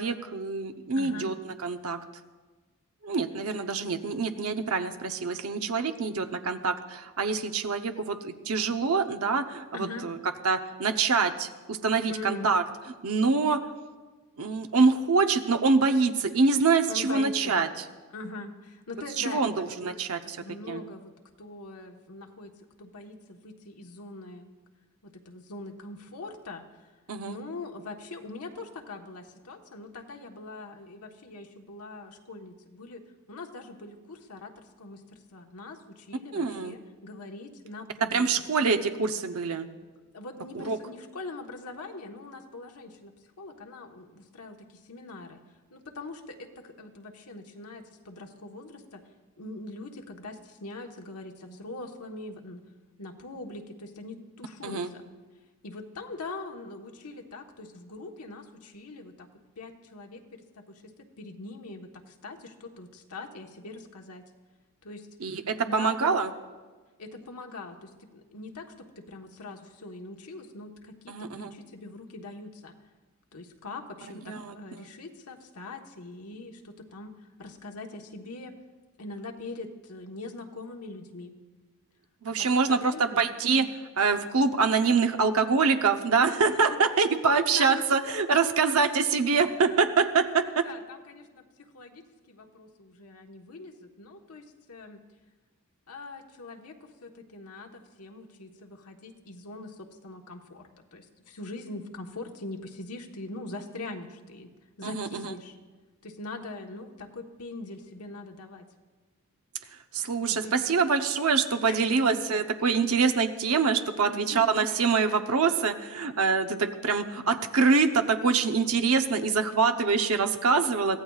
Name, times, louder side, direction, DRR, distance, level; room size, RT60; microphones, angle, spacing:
voice 1, 0.0-1.3 1.6-2.0 3.0-10.2 10.4-12.6 13.0-13.6 14.4-17.7 19.2-20.4 20.7-20.8 27.1-27.4 36.3-36.8 38.1-39.7 40.5-40.8 54.6-54.9 65.2-66.3 71.1-71.5 74.3-74.6 82.2-83.7 84.0-90.7 104.8-105.3 109.9-121.0, right 4 dB, 70° right, 7 dB, 0.8 m, -25 dB
voice 2, 0.9-1.3 9.7-10.1 12.1-12.5 16.9-17.7 18.1-20.0 20.4-21.1 21.4-22.5 22.8-24.5 25.0-26.9 27.2-33.0 33.3-34.5 34.8-38.5 40.0-45.4 45.7-49.0 49.4-52.7 53.0-55.0 55.6-59.3 59.6-60.9 61.2-64.2 64.8-65.4 65.6-66.2 67.0-72.7 73.3-78.6 79.0-81.3 82.3-83.2 87.2-88.0 88.3-88.9 90.4-95.0 95.9-104.5 104.8-105.6 106.0-108.7 110.0-110.7 111.6-112.4 114.0-114.4, left 2 dB, 85° left, 3 dB, 1.3 m, -42 dB
23.0 x 16.0 x 2.4 m, 1.3 s
head